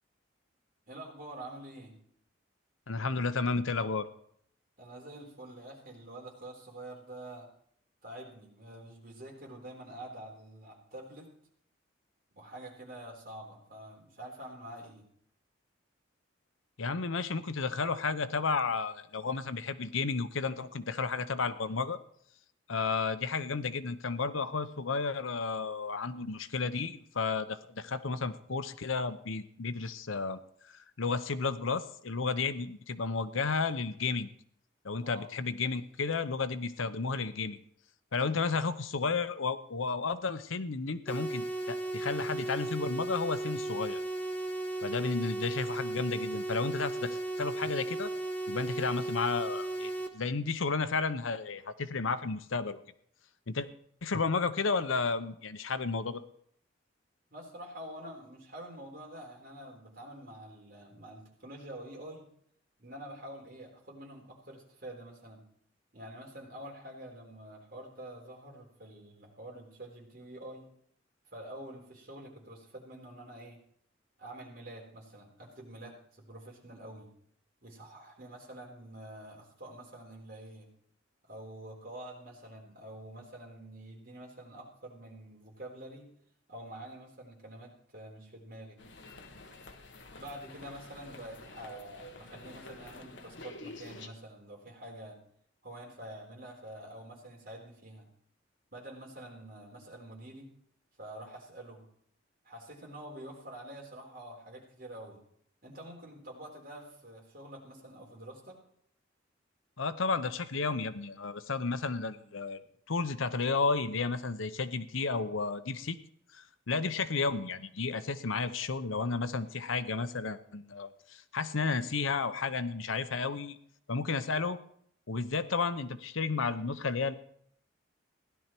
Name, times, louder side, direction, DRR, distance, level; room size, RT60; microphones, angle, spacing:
voice 1, 0.9-2.0 4.8-7.5 8.0-11.3 12.3-15.0 35.0-35.3 57.3-62.3 62.8-65.4 65.9-70.7 71.3-73.6 74.2-77.1 77.6-80.7 81.2-86.1 86.5-88.8 90.1-95.2 95.6-98.1 98.7-100.5 101.0-101.8 102.4-105.2 105.6-108.6, right 1 dB, 45° right, -1 dB, 3.9 m, -47 dB
voice 2, 2.9-4.1 16.8-22.0 22.7-34.3 34.8-37.6 38.1-44.0 44.8-48.1 48.5-52.8 53.5-53.7 54.0-56.2 109.8-112.6 112.9-116.0 116.3-123.6 123.9-124.6 125.1-127.1, left 4 dB, 90° left, 13 dB, 0.8 m, -32 dB
sound 1, 41.1-50.1, right 2 dB, 10° left, 1.5 m, -35 dB
sound 2, 88.8-94.1, left 2 dB, 65° left, 1.5 m, -49 dB
16.5 x 11.0 x 4.5 m, 0.67 s
head